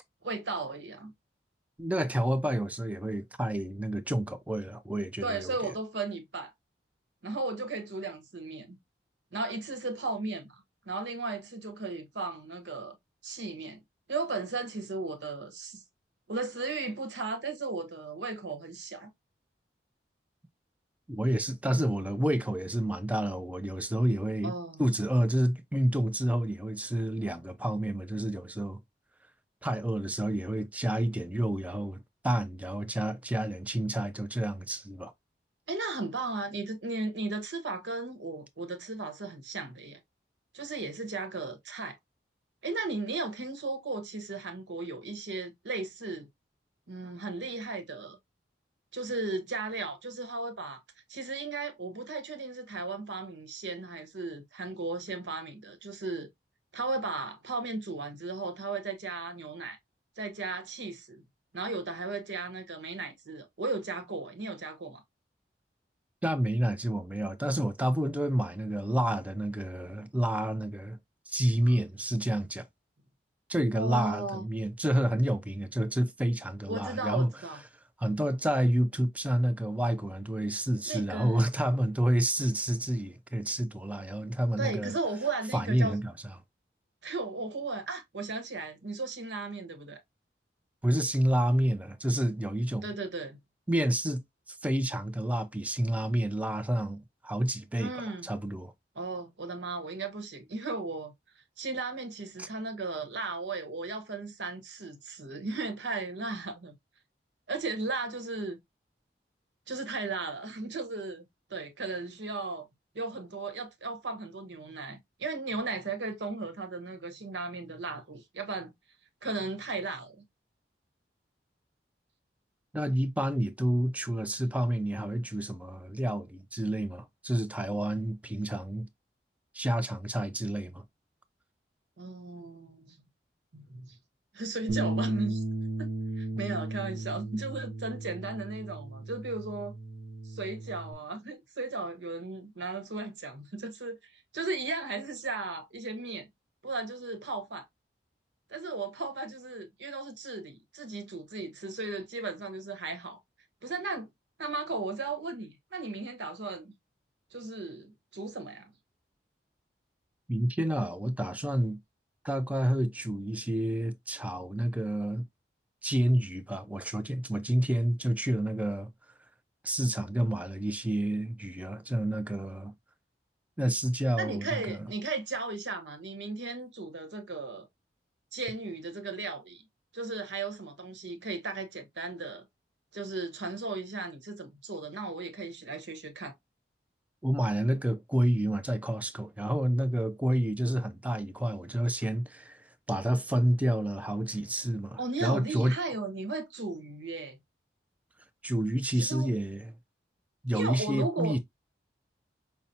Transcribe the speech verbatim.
味道而已啊。那个调味棒有时候也会太那个重口味了，我也觉得对，所以我都分一半，然后我就可以煮两次面，然后一次是泡面嘛，然后另外一次就可以放那个细面，因为我本身其实我的我的食欲不差，但是我的胃口很小。我也是，但是我的胃口也是蛮大的。我有时候也会肚子饿，就是运动之后也会吃两个泡面嘛。就是有时候太饿的时候也会加一点肉，然后蛋，然后加加点青菜，就这样吃吧。哎，那很棒啊！你的你你的吃法跟我我的吃法是很像的耶，就是也是加个菜。哎，那你你有听说过，其实韩国有一些类似嗯很厉害的。就是加料，就是他会把，其实应该我不太确定是台湾发明先还是韩国先发明的，就是他会把泡面煮完之后，他会再加牛奶，再加起司，然后有的还会加那个美乃滋，我有加过哎、欸，你有加过吗？但美乃滋我没有，但是我大部分都会买那个辣的那个辣那个鸡面，是这样讲，就一个辣的面，哦、这是很有名的，这个是非常的辣，然后。很多在 YouTube 上那个外国人都会试吃，那个、然后他们都会试吃自己可以吃多辣，然后他们那个反应很搞笑。对，我我忽然啊，我想起来，你说辛拉面对不对？不是辛拉面的，就是有一种对对对面是非常的辣，比辛拉面辣上好几倍吧，嗯、差不多。哦，我的妈，我应该不行，因为我辛拉面其实它那个辣味我要分三次吃，因为太辣了。而且辣就是就是太辣了，就是对，可能需要有很多要要放很多牛奶，因为牛奶才可以中和它的那个辛拉面的辣度，要不然可能太辣了。那一般你都除了吃泡面，你还会煮什么料理之类吗？就是台湾平常家常菜之类吗？嗯，水饺吧。嗯没有开玩笑，就是很简单的那种嘛，就是比如说水饺啊，水饺有人拿得出来讲，就是就是一样还是下一些面，不然就是泡饭。但是我泡饭就是因为都是自理，自己煮自己吃，所以基本上就是还好。不是那那 Marco， 我是要问你，那你明天打算就是煮什么呀？明天啊，我打算大概会煮一些炒那个。煎鱼吧，我昨天我今天就去了那个市场，就买了一些鱼啊，就那个那是叫、那个。那你可以你可以教一下吗？你明天煮的这个煎鱼的这个料理，就是还有什么东西可以大概简单的，就是传授一下你是怎么做的，那我也可以来学学看。我买了那个鲑鱼嘛，在 Costco， 然后那个鲑鱼就是很大一块，我就先。把它分掉了好几次嘛。哦，你好厉害哦！你会煮鱼耶？煮鱼其实也有一些秘，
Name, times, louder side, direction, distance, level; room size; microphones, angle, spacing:
voice 1, 0.2-1.1 5.2-6.5 7.2-8.8 9.3-10.5 10.9-13.0 13.2-13.8 14.1-15.8 16.3-19.1 24.4-24.8 35.7-40.0 40.5-42.0 42.6-46.3 46.9-48.2 48.9-50.8 51.1-56.3 56.7-59.8 60.2-61.2 61.5-65.0 73.7-74.5 76.7-77.6 80.9-81.4 84.6-86.0 87.0-90.0 92.8-93.4 97.8-98.3 99.0-101.1 101.6-106.7 107.5-108.6 109.7-112.7 112.9-118.7 119.2-120.2 132.0-133.0 133.5-134.0 134.3-135.4 136.2-139.7 140.2-146.3 146.6-147.6 148.5-153.2 153.6-154.1 154.4-156.7 157.3-158.7 174.2-177.7 178.3-179.6 179.9-182.4 182.9-186.3 195.0-197.4 198.9-199.3 200.5-201.3, right 3 dB, 85° right, 0.9 m, -35 dB
voice 2, 1.8-5.5 21.1-24.5 24.8-28.8 29.6-35.1 66.2-71.0 71.3-72.7 73.5-77.3 78.0-84.9 85.5-86.1 90.8-92.8 93.7-97.9 98.2-98.7 102.4-102.5 122.7-128.9 129.5-130.8 160.3-161.8 162.2-165.2 165.8-168.9 169.6-172.7 173.6-174.9 187.2-195.8 198.4-199.7 200.4-201.4, right 1 dB, 10° right, 0.3 m, -29 dB
Bass guitar, 134.7-140.9, right 1 dB, 60° right, 0.6 m, -35 dB
5.5 x 2.0 x 2.6 m
head